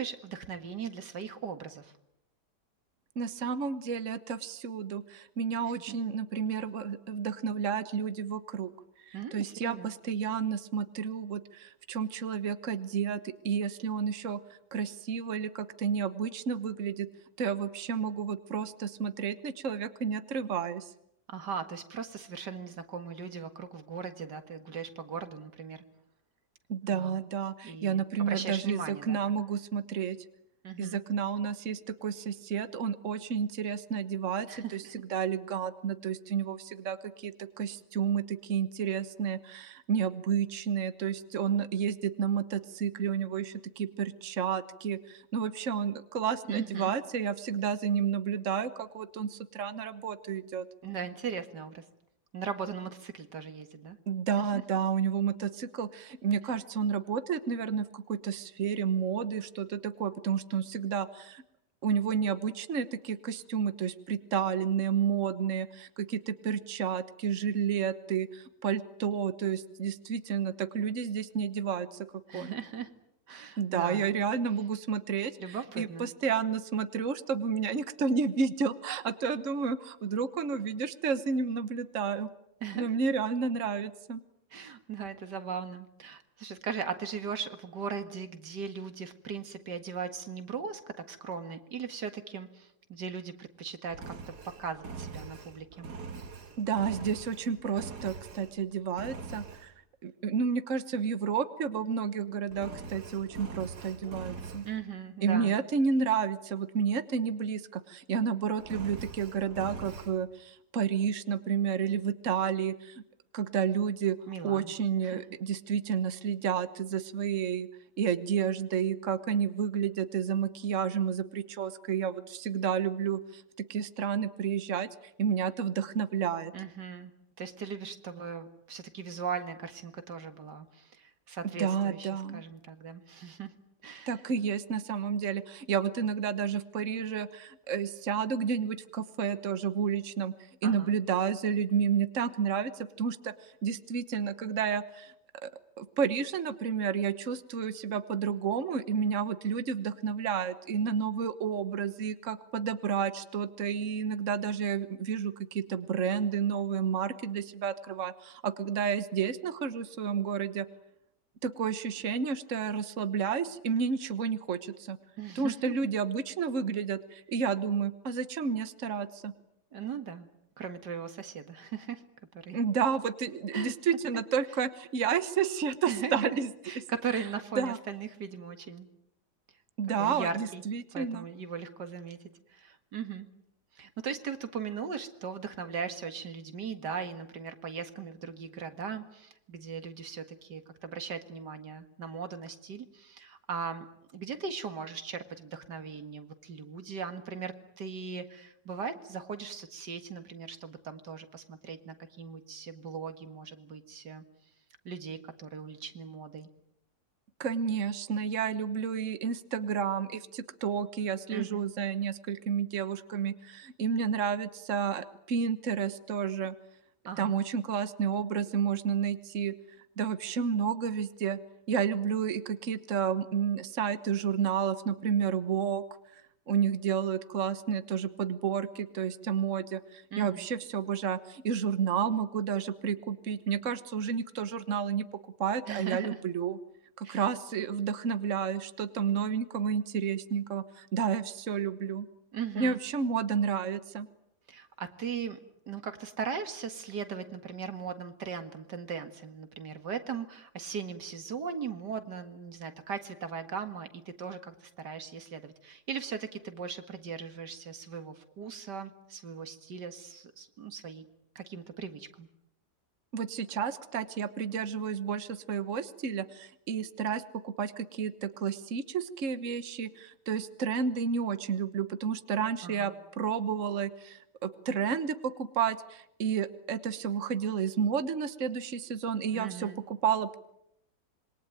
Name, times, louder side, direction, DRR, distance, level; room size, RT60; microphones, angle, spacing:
voice 1, 0.0-1.9 5.9-6.0 9.1-9.9 21.3-25.8 26.9-27.2 27.6-29.2 30.6-31.0 34.5-35.0 46.5-47.0 50.8-51.9 52.3-54.0 54.4-54.6 72.3-72.9 73.3-74.1 75.4-76.1 82.6-82.9 84.5-94.2 94.4-95.9 104.6-105.5 114.3-114.7 115.0-115.2 126.5-127.1 127.4-133.5 133.8-134.1 140.6-140.9 165.2-165.8 169.7-170.3 170.6-172.0 172.3-172.6 173.5-173.7 175.9-176.4 176.6-178.9 180.0-180.6 180.9-182.2 182.5-183.3 183.7-193.9 194.1-204.2 204.8-206.5 211.3-211.7 217.1-217.4 230.1-230.5 235.7-236.2 237.0-237.2 242.3-242.8 244.5-245.4 245.7-261.0 261.4-262.3 272.6-272.9 279.3-279.8, right 6 dB, 90° right, 9 dB, 2.4 m, -39 dB
voice 2, 3.2-8.7 9.1-14.4 14.7-17.1 17.4-20.9 26.7-30.2 30.8-50.6 54.1-61.4 61.8-72.1 72.3-72.5 73.6-82.3 82.7-84.2 96.6-99.7 100.0-104.6 105.2-113.0 113.3-114.2 114.4-117.7 118.0-124.9 125.2-126.5 131.6-132.4 134.1-140.3 140.6-145.1 145.4-145.5 145.8-160.7 161.4-165.0 165.3-169.3 172.5-176.5 177.6-177.8 179.8-181.2 207.4-216.5 217.2-219.5 220.0-221.4 221.7-225.8 226.5-235.0 235.4-236.6 237.0-242.1 242.5-244.1 263.1-280.3, right 7 dB, 50° right, 12 dB, 1.5 m, -31 dB
Engine, 93.9-98.6 99.0-99.7 102.5-104.8 108.6-110.2, right 4 dB, 70° right, 2.3 m, -43 dB
26.5 x 23.0 x 9.2 m, 0.79 s
omnidirectional pair, 1.8 m